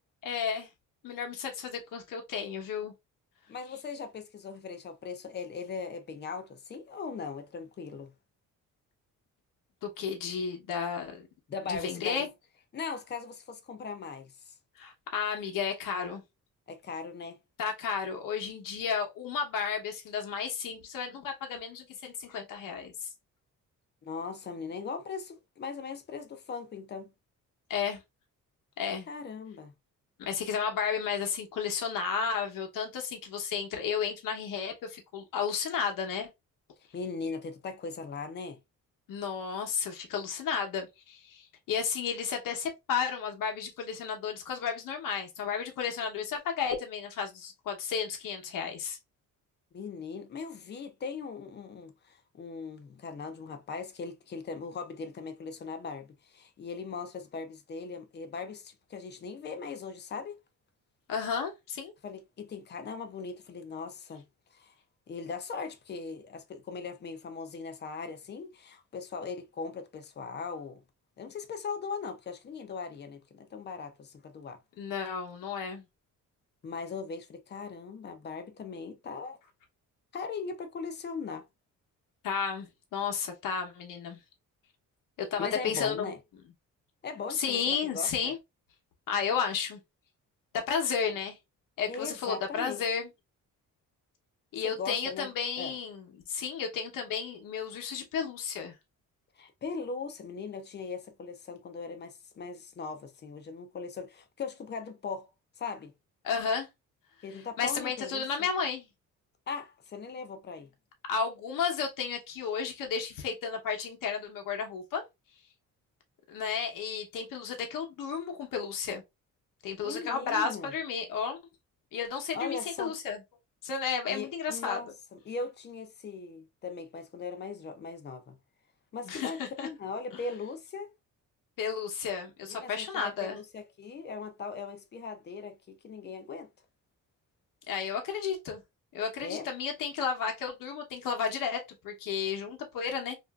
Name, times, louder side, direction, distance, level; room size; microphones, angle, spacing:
voice 1, 0.2-0.7 1.0-2.9 9.8-11.3 11.7-12.3 14.8-16.2 17.6-23.1 27.7-28.0 28.8-29.1 30.2-36.3 39.1-49.0 61.1-61.9 74.8-75.8 82.2-84.2 85.2-86.1 87.4-88.4 89.1-89.8 90.5-91.4 91.8-93.1 94.5-98.7 106.2-106.7 107.6-108.9 111.1-115.0 116.3-119.0 119.6-121.4 121.9-123.2 123.6-124.8 129.0-129.7 131.6-133.4 137.7-138.6 138.9-143.1, left 6 dB, 75° left, 0.9 m, -33 dB
voice 2, 3.5-8.1 11.5-12.3 12.7-14.5 16.7-17.4 24.0-27.1 29.1-29.7 36.9-38.6 49.7-60.4 62.0-64.2 64.5-64.7 65.1-70.8 71.2-74.6 76.6-79.4 80.1-81.5 85.4-86.2 87.0-88.3 91.9-92.8 94.6-95.3 95.6-95.8 99.4-105.3 105.6-105.9 107.2-108.3 109.5-110.7 119.8-120.7 122.3-123.0 124.1-128.4 128.9-130.9 132.5-136.5 139.2-139.5, left 5 dB, 35° left, 0.4 m, -39 dB
2.9 x 2.6 x 2.3 m
cardioid pair, 170°, 33 cm